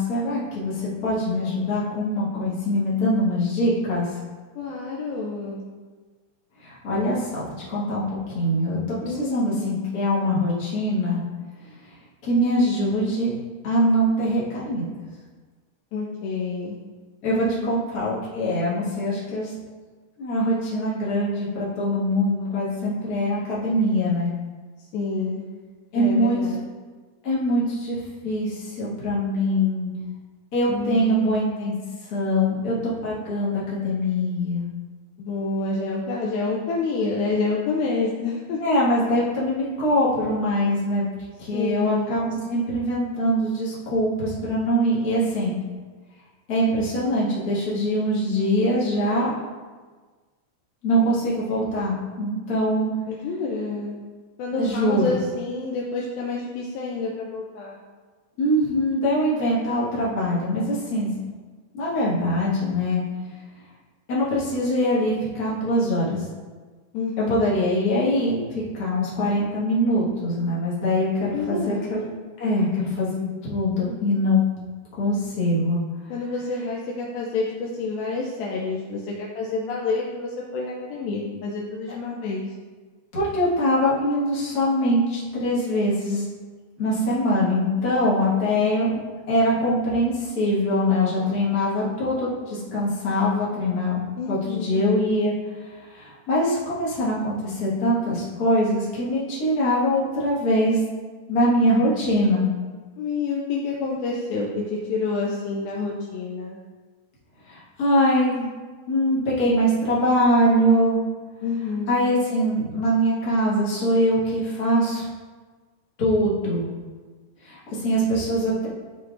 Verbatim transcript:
Será que você pode me ajudar com uma coisinha, me dando umas dicas? Claro. Olha só, vou te contar um pouquinho. Eu tô precisando, Hum, assim, criar uma rotina que me ajude a não ter recaídas. ok. Eu vou te contar o que é, eu não sei, acho que es a rotina grande para todo mundo quase sempre é a academia, né. Sim, É é muito verdade. é muito difícil para mim. Eu tenho boa intenção, eu tô pagando a academia. Boa, já é um ca já é um caminho, né, já é um começo. É, mas daí eu também me cobro mais, né, porque eu Sim. acabo sempre inventando desculpas para não ir. E assim, é impressionante, eu deixo de ir uns dias, já não consigo voltar. Então, Jura? Quando pausa, juro. assim, depois fica mais difícil ainda pra voltar. Uhum. Daí eu invento, ah, o trabalho, mas assim, na verdade, né, eu não preciso ir ali e ficar duas horas. Eu Uhum. poderia ir aí, ficar uns quarenta minutos, né, mas daí eu quero fazer aquilo Exato. é, quero fazer tudo e não consigo. Quando você vai, você quer fazer, tipo assim, várias séries. Você quer fazer valer que você foi na academia, quer fazer tudo de uma vez. Porque eu estava indo somente três vezes na semana, então até era compreensível, né, eu já treinava tudo, descansava, treinava, outro dia eu Uhum. ia. Mas começaram a acontecer tantas coisas que me tiraram outra vez da minha rotina. E o que que aconteceu que te tirou, assim, da rotina? Ai, hum, peguei mais trabalho, Uhum. aí assim, na minha casa sou eu que faço tudo. Assim, as pessoas até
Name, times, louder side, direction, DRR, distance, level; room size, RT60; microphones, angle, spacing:
voice 1, 0.0-4.0 6.6-8.0 8.3-11.2 12.2-13.3 13.6-14.9 17.2-19.5 20.2-24.3 25.9-26.4 27.2-28.0 28.2-29.9 30.5-31.7 32.1-34.7 38.6-41.0 41.5-45.5 46.5-49.4 50.8-52.9 54.6-55.1 58.4-61.1 61.7-63.0 64.1-66.2 67.3-72.0 72.4-73.1 73.4-74.4 75.0-75.8 83.1-86.3 86.8-89.0 89.3-95.3 95.9-100.8 101.3-102.4 107.5-108.5 108.9-111.0 111.9-115.0 116.0-116.7 117.4-118.7, equal, 55° left, -8 dB, 1.0 m, -23 dB
voice 2, 4.6-5.6 9.0-9.7 15.9-16.8 17.3-17.7 24.9-25.4 25.9-26.7 30.7-31.4 35.2-38.6 41.5-42.2 53.1-53.9 54.4-57.8 66.9-67.5 71.3-72.1 76.1-82.4 94.2-94.8 103.0-106.6 111.4-112.1, left 4 dB, 80° left, -2 dB, 2.3 m, -28 dB
11.0 x 4.5 x 2.5 m, 1.4 s
omnidirectional pair, 4.4 m